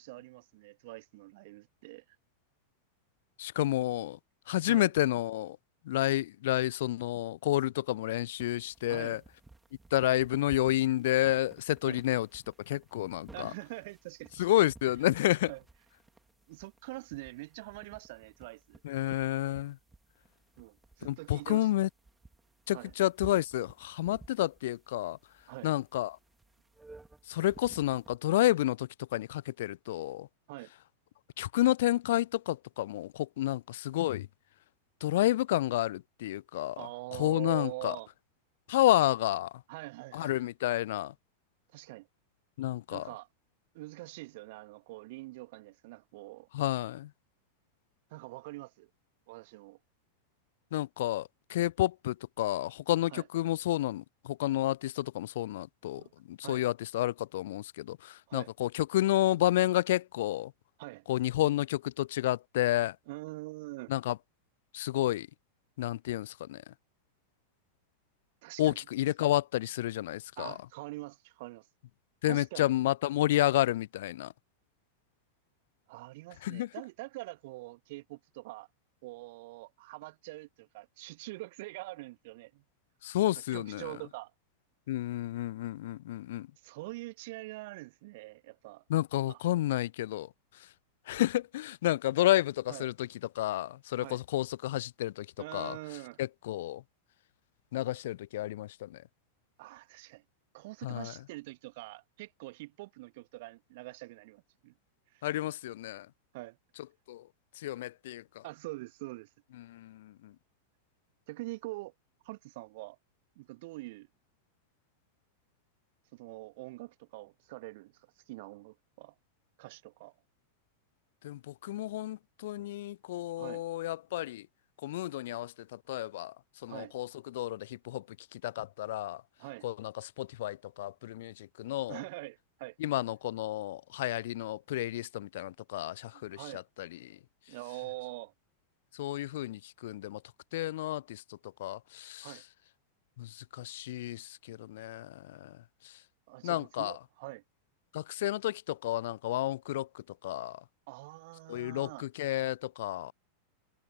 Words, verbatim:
ありますね、トゥワイス のライブって。しかも初めてのライ、ライそのコールとかも練習しはい。て行ったライブの余韻でセトリネオチとか結構なんか確かに。すごいですよね。はい、そっからっすね、めっちゃハマりましたね、トゥワイス。へえー。うん、僕もめっちゃくちゃ トゥワイス ハマってたっていうか、はい、なんかそれこそなんかドライブの時とかにかけてると、はい、曲の展開とかとかもこなんかすごいドライブ感があるっていうか、こうなんかパワーがあるみたいな。はいはいはい、確かになんか難しいですよね、あのこう臨場感ですか、なんかこう、はい、なんかわかります、私も。なんか K-ポップ とか他の曲もそうなの、はい、他のアーティストとかもそうなと、そういうアーティストあるかと思うんですけど、はい、なんかこう曲の場面が結構、はい、こう日本の曲と違って、うーん、なんかすごいなんていうんですかね、大きく入れ替わったりするじゃないですか。変わります変わります。でめっちゃまた盛り上がるみたいな。あ、ありますね。だ, だからこう K-ポップ とかこうハマっちゃうっていうか中毒性があるんですよね。そうっすよね。曲調とか。うんうんうんうんうんうん。そういう違いがあるんですね、やっぱ。なんかわかんないけど。なんかドライブとかする時とか、はい、それこそ高速走ってる時とか、はい、結構流してる時ありましたね。ああ、確かに高速走ってる時とか、はい、結構ヒップホップの曲とか流したくなります。ありますよね。はい。ちょっと強めっていうか。あ、そうですそうです。うんうん。逆にこうハルトさんはなんかどういうその音楽とかを聴かれるんですか？好きな音楽とか歌手とか。でも僕も本当にこう、はい、やっぱりこうムードに合わせて、例えばその高速道路でヒップホップ聴きたかったら、はい、こうなんか Spotify とか Apple Music の、はいはい、今のこの流行りのプレイリストみたいなのとかシャッフルしちゃったり、はい、そういう風に聞くんで、まあ、特定のアーティストとか、はい、難しいですけどね。なんか、はい、学生の時とかはなんかワンオクロックとかそういうロック系とか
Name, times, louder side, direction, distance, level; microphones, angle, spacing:
voice 1, 0.0-2.0 4.6-4.9 8.9-9.2 11.8-12.0 13.3-14.5 15.2-15.6 16.5-18.8 20.6-21.7 22.7-22.9 25.5-25.7 30.5-30.7 36.8-38.1 39.7-40.3 41.7-42.1 42.9-43.3 43.7-46.5 48.1-48.9 49.3-49.8 53.1-53.3 56.0-56.1 56.4-56.6 58.3-58.5 60.8-61.1 63.1-63.9 68.4-68.8 70.4-71.7 72.3-72.7 75.9-78.7 79.0-82.6 83.5-84.3 86.6-88.8 89.3-89.4 92.7-92.9 94.0-94.2 95.4-96.2 99.6-100.2 100.5-104.7 105.1-105.2 106.3-106.6 108.4-109.3 111.3-111.9 112.2-113.0 113.4-114.1 116.1-119.1 119.6-120.1 123.4-123.6 126.7-126.9 129.4-129.7 131.9-132.7 136.1-136.6 137.5-138.3 142.2-142.4 146.3-147.4 150.9-152.0, right 21 dB, 50° right, 2.0 m, -44 dB
voice 2, 3.4-4.2 4.5-5.6 5.8-9.2 9.9-13.5 14.4-15.5 18.8-19.8 21.0-21.9 22.7-25.2 25.6-26.2 27.3-30.3 31.4-34.3 35.0-36.9 37.2-38.0 38.7-39.5 40.1-41.1 42.6-43.1 46.5-47.1 50.7-60.5 61.1-63.0 63.9-64.2 64.7-65.3 65.8-66.6 68.6-70.5 72.2-74.3 76.4-76.7 83.0-83.9 84.9-86.5 88.9-90.3 91.1-93.1 93.3-95.3 95.5-95.8 96.2-96.8 97.7-99.0 100.8-101.1 105.2-106.1 107.1-107.2 107.6-108.4 109.6-110.3 121.2-124.5 124.8-126.3 126.6-128.0 128.3-129.2 129.6-132.0 132.8-137.2 138.9-140.2 140.5-142.4 143.2-145.6 145.8-145.9 146.4-147.0 147.9-150.6 151.5-153.1, left 14 dB, 55° left, 0.6 m, -30 dB
sound 1, 8.4-28.2, right 2 dB, 10° right, 3.6 m, -56 dB
figure-of-eight pair, 90°, 0 cm